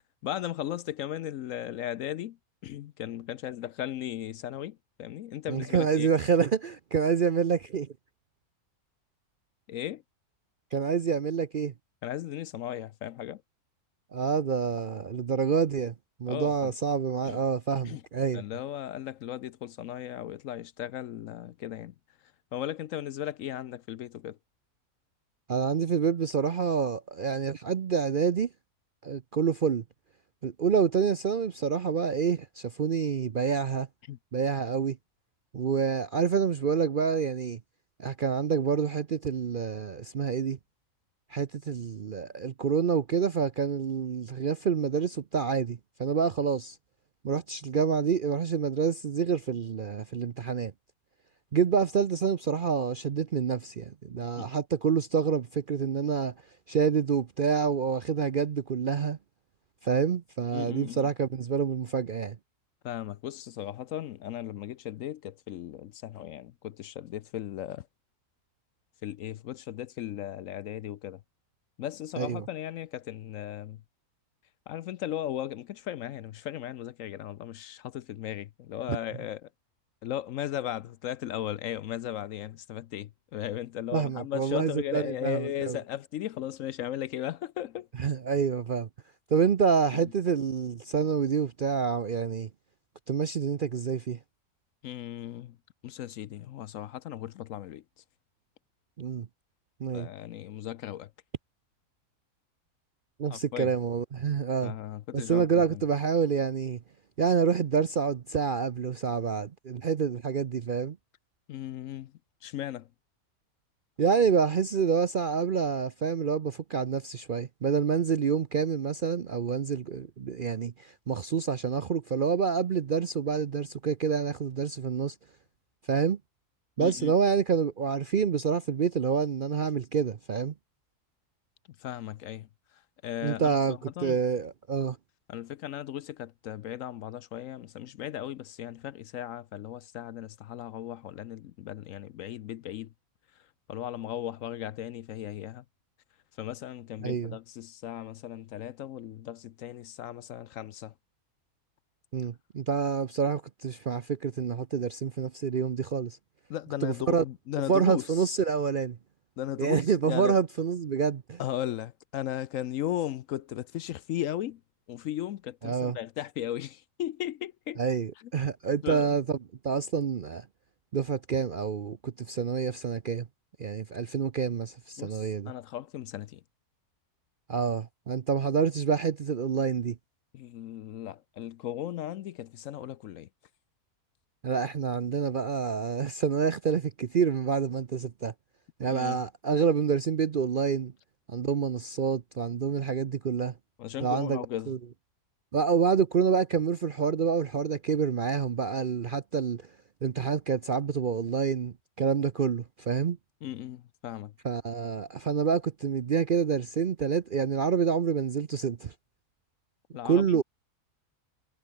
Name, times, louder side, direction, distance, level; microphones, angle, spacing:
voice 1, 0.2-2.4 2.6-6.1 9.7-10.0 12.0-13.4 16.3-16.7 17.2-17.4 17.8-18.0 18.3-21.9 22.5-24.4 34.1-34.2 54.4-54.5 60.5-61.1 62.8-67.9 69.0-71.2 71.8-73.8 74.7-79.4 80.0-88.1 89.9-90.1 94.8-95.6 95.8-97.8 99.9-101.1 103.3-103.7 104.6-105.8 111.5-112.1 112.4-112.9 126.8-127.1 131.8-132.5 133.0-134.2 135.3-142.9 143.7-145.6 146.4-150.9 156.5-158.3 159.4-160.4 161.4-164.6 164.9-167.8 168.8-169.1 175.0-176.4 180.3-183.3 188.9-189.2 193.8-194.7 203.4-204.3 209.9-210.4, left 12 dB, 65° left, 0.9 m, -36 dB
voice 2, 5.5-7.9 10.7-11.7 14.1-15.9 16.2-18.4 25.5-28.5 29.0-29.8 30.4-33.9 34.3-35.0 35.5-37.6 38.0-40.6 41.3-46.8 47.2-50.7 51.5-56.3 56.7-59.2 59.8-62.4 72.2-72.4 78.9-79.0 83.9-85.8 88.0-88.9 89.3-92.5 93.1-94.2 99.0-99.3 99.8-100.1 103.2-104.7 105.1-106.8 107.2-111.0 114.0-125.1 125.9-126.2 126.8-130.5 133.2-135.0 147.0-147.4 152.1-156.2 156.8-157.2 157.7-159.0 159.6-161.4 165.6-166.0 167.8-169.4 169.6-170.4 170.9-173.3 173.6-175.5 177.5-180.0 184.4-188.3 188.8-190.9 191.3-193.5 194.0-194.8 195.5-199.6 200.0-203.2 204.4-208.9 210.0-210.4, right 6 dB, 50° right, 0.6 m, -27 dB
omnidirectional pair, 1.6 m